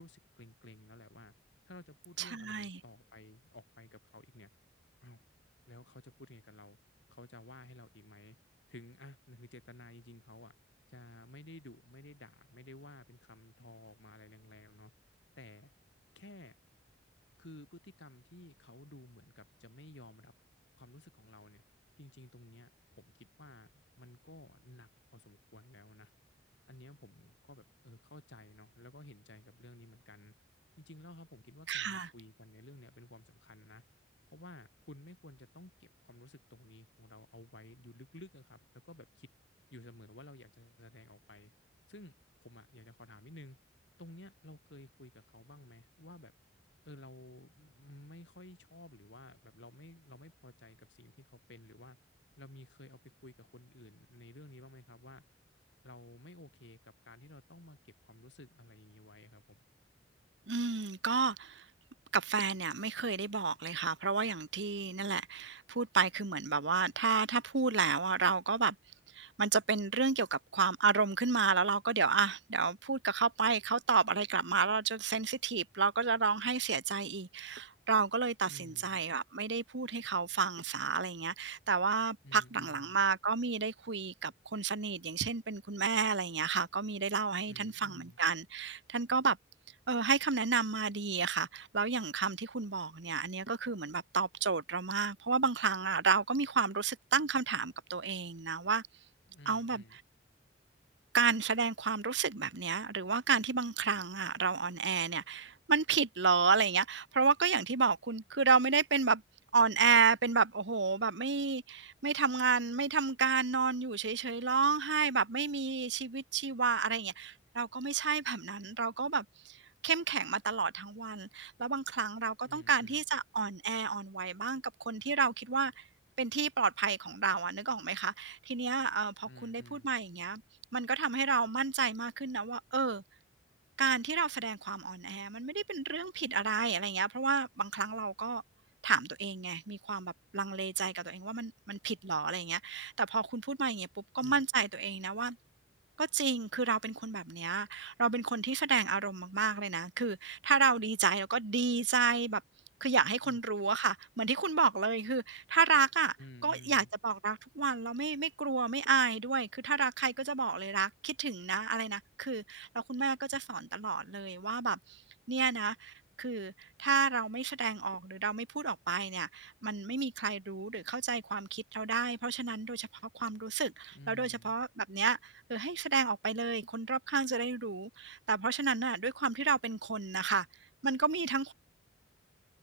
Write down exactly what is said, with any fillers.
รู้สึกเกร็งๆแล้วแหละว่าถ้าเราจะพูดใชเรื่องอะไร่ต่อไปออกไปกับเขาอีกเนี่ยอ้าวแล้วเขาจะพูดยังไงกับเราเขาจะว่าให้เราอีกไหมถึงอะถึงเจตนาจริงๆเขาอะจะไม่ได้ดุไม่ได้ด่าไม่ได้ว่าเป็นคำทอออกมาอะไรแรงๆเนาะแต่แค่คือพฤติกรรมที่เขาดูเหมือนกับจะไม่ยอมรับความรู้สึกของเราเนี่ยจริงๆตรงเนี้ยผมคิดว่ามันก็หนักพอสมควรแล้วนะอันเนี้ยผมก็แบบเออเข้าใจเนาะแล้วก็เห็นใจกับเรื่องนี้เหมือนกันจริงๆแล้วครับผมคิดว่าการค่ะคุยกันในเรื่องเนี้ยเป็นความสำคัญนะเพราะว่าคุณไม่ควรจะต้องเก็บความรู้สึกตรงนี้ของเราเอาไว้อยู่ลึกๆอะครับแล้วก็แบบคิดอยู่เสมอว่าเราอยากจะแสดงออกไปซึ่งผมอะอยากจะขอถามนิดนึงตรงเนี้ยเราเคยคุยกับเขาบ้างไหมว่าแบบ เออเราไม่ค่อยชอบหรือว่าแบบเราไม่เราไม่พอใจกับสิ่งที่เขาเป็นหรือว่าเรามีเคยเอาไปคุยกับคนอื่นในเรื่องนี้บ้างไหมครับว่าเราไม่โอเคกับการที่เราต้องมาเก็บความรู้สึกอะไรอย่างงี้ไว้อะครับผมอืมก็กับแฟนเนี่ยไม่เคยได้บอกเลยค่ะเพราะว่าอย่างที่นั่นแหละพูดไปคือเหมือนแบบว่าถ้าถ้าพูดแล้วอะเราก็แบบมันจะเป็นเรื่องเกี่ยวกับความอารมณ์ขึ้นมาแล้วเราก็เดี๋ยวอะเดี๋ยวพูดกับเขาไปเขาตอบอะไรกลับมาแล้วเราจะเซนซิทิฟเราก็จะร้องไห้เสียใจอีกเราก็เลยตัดอืสินใจมแบบไม่ได้พูดให้เขาฟังเสียอะไรอย่างเงี้ยแต่ว่าอืพักหลังๆมๆๆก็มีได้คุยกับคนสนิทอย่างเช่นเป็นคุณแม่อะไรอย่างเงี้ยค่ะก็มีได้เล่าให้อืท่านฟังเหมือนกันมท่านก็แบบ เออให้คำแนะนำมาดีอะค่ะแล้วอย่างคำที่คุณบอกเนี่ยอันเนี้ยก็คือเหมือนแบบตอบโจทย์เรามากเพราะว่าบางครั้งอะเราก็มีความรู้สึกตั้งคำถามกับตัวเองนะว่าอือ้าวแบบมๆการแสดงความรู้สึกแบบเนี้ยหรือว่าการที่บางครั้งอะเราอ่อนแอเนี่ยมันผิดเหรออะไรอย่างเงี้ยเพราะว่าก็อย่างที่บอกคุณคือเราไม่ได้เป็นแบบอ่อนแอเป็นแบบโอ้โฮแบบไม่ไม่ทำงานไม่ทำการนอนอยู่เฉยๆร้องไห้แบบไม่มีชีวิตชีวาอะไรอย่างเงี้ย เราก็ไม่ใช่แบบนั้นเราก็แบบเข้มแข็งมาตลอดทั้งวันแล้วบางครั้งเราก็อืต้องการที่จะมๆอ่อนแออ่อนไหวบ้างกับคนที่เราคิดว่าเป็นที่ปลอดภัยของเราอะนึกออกไหมคะทีเนี้ยเอ่อพออืคุณได้พูดมๆมาอย่างเงี้ยมันก็ทำให้เรามั่นใจมากขึ้นนะว่าเออการที่เราแสดงความอ่อนแอมันไม่ได้เป็นเรื่องผิดอะไรอะไรอย่างเงี้ยเพราะว่าบางครั้งเราก็ถามตัวเองไงมีความแบบลังเลใจกับตัวเองว่ามันมันผิดเหรออะไรอย่างเงี้ยแต่พอคุณพูดมาอย่างเงี้ยปุ๊บก็อืมมั่นใจตัวเองนะว่า ก็จริง คือเราเป็นคนแบบเนี้ยเราเป็นคนที่แสดงอารมณ์มากๆเลยนะ คือถ้าเราดีใจเราก็ดีใจแบบคืออยากให้คนรู้อะค่ะเหมือนที่คุณบอกเลยคือถ้ารักอะอืก็อยากจะบมๆอกรักทุกวันแล้วไม่ไม่กลัวไม่อายด้วยคือถ้ารักใครก็จะบอกเลยรักคิดถึงนะอะไรนะคือแล้วคุณแม่ก็จะสอนตลอดเลยว่าแบบเนี่ยนะคือถ้าเราไม่แสดงออกหรือเราไม่พูดออกไปเนี่ยมันไม่มีใครรู้หรือเข้าใจความคิดเราได้เพราะฉะนั้นโดยเฉพาะความรู้สึกอืแล้วโดยเฉพาะมแบบเนี้ย เออให้แสดงออกไปเลยคนรอบข้างจะได้รู้แต่เพราะฉะนั้นน่ะด้วยความที่เราเป็นคนน่ะค่ะมันก็มีทั้ง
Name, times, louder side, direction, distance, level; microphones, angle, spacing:
voice 1, 0.0-1.3 1.6-4.5 5.0-5.2 5.7-6.8 7.1-8.4 8.7-10.5 10.9-14.9 15.4-15.7 16.1-16.5 17.4-20.3 20.7-21.6 22.0-23.7 24.0-26.1 26.7-30.3 30.8-33.8 34.3-38.6 38.8-39.3 39.7-41.5 41.9-42.1 42.4-43.6 44.0-46.3 46.8-52.0 52.4-55.2 55.8-57.8 58.0-59.6 78.5-79.0 82.2-83.0 87.5-88.2 99.3-100.0 122.4-123.0 129.2-129.9 144.2-144.4 153.2-153.4 156.2-156.9 173.9-174.6, left 1 dB, 80° left, 4.9 m, -54 dB
voice 2, 2.2-2.8 31.7-32.1 60.5-61.6 62.1-68.8 69.1-89.4 89.9-98.8 99.5-99.8 101.1-109.2 109.5-125.8 126.2-130.4 130.7-133.0 133.8-138.4 138.8-145.4 146.0-152.4 152.8-156.2 156.4-165.0 165.3-172.9 173.1-180.5 180.8-181.5, right 5 dB, 75° right, 1.3 m, -31 dB
head